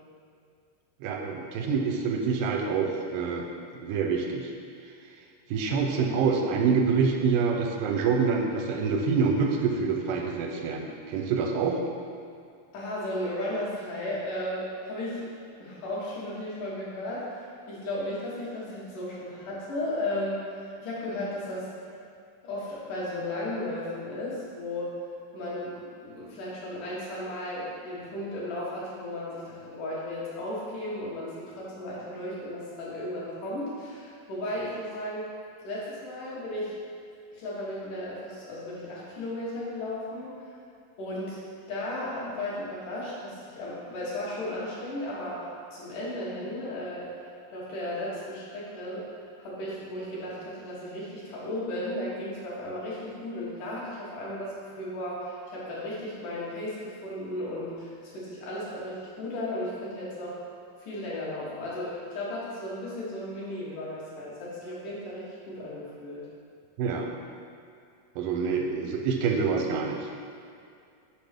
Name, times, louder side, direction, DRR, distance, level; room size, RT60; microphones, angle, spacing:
voice 1, 1.0-3.5 3.8-4.5 5.5-11.8 66.8-67.1 68.2-70.1, right 5 dB, 85° right, 2 dB, 2.2 m, -26 dB
voice 2, 12.7-15.3 15.6-21.7 22.4-25.0 25.3-35.3 35.6-36.7 37.3-40.3 41.0-41.4 41.7-47.2 47.5-49.1 49.4-60.4 60.8-66.3, left 1 dB, 70° left, -7 dB, 2.8 m, -35 dB
6.0 x 5.8 x 3.5 m, 2.4 s
omnidirectional pair, 3.9 m